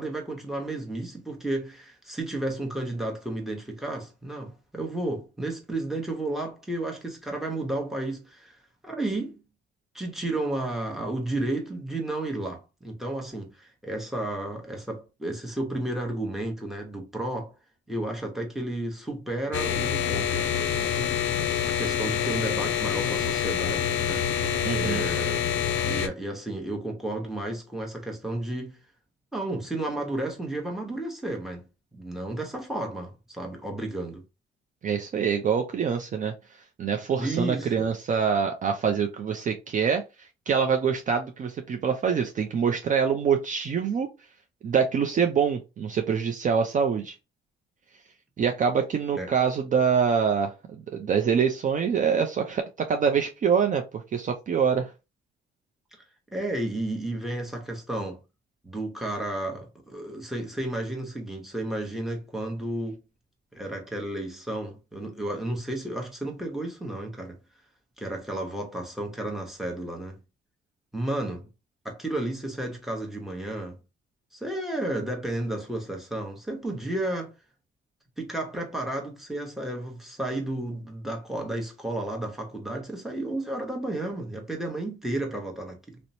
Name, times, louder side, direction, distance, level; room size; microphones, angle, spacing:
voice 1, 0.0-8.5 8.8-9.4 9.9-17.5 17.9-20.5 20.9-21.1 21.6-24.3 24.7-28.8 29.3-31.6 31.9-34.2 37.2-37.9 49.2-49.3 56.3-58.2 58.6-63.0 63.5-67.4 68.0-70.2 70.9-71.5 71.8-73.8 74.4-77.3 78.2-86.0, right 1 dB, ahead, 0.9 m, -32 dB
sound 1, 19.5-26.1, left 8 dB, 70° left, 0.5 m, -26 dB
voice 2, 24.6-25.0 34.8-36.3 36.8-40.0 40.5-44.1 44.6-47.1 48.4-54.9, right 6 dB, 40° right, 0.4 m, -25 dB
2.8 x 2.0 x 2.6 m
cardioid pair, 90°, 20 cm